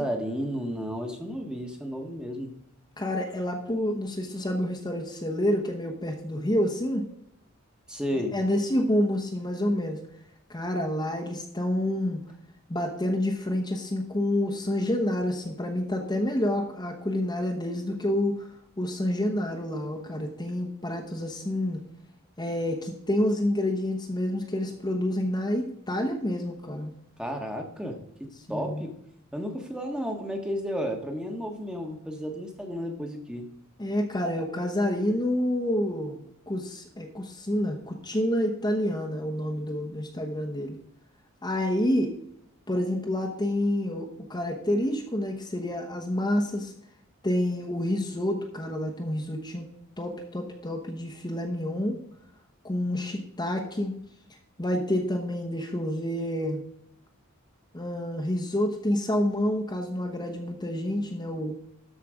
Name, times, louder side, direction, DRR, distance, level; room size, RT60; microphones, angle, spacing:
voice 1, 0.0-2.5 7.9-8.4 27.2-29.0 29.3-33.5, equal, 5° right, 3 dB, 1.3 m, -33 dB
voice 2, 3.0-7.0 8.3-10.0 10.5-12.2 12.7-18.5 18.8-21.8 22.4-26.9 28.5-28.8 33.8-40.8 41.4-42.1 42.7-46.7 47.2-49.7 50.0-52.0 52.6-53.9 54.6-56.6 57.7-61.5, left 1 dB, 20° left, 2 dB, 1.0 m, -28 dB
13.0 x 5.1 x 5.0 m, 0.74 s
head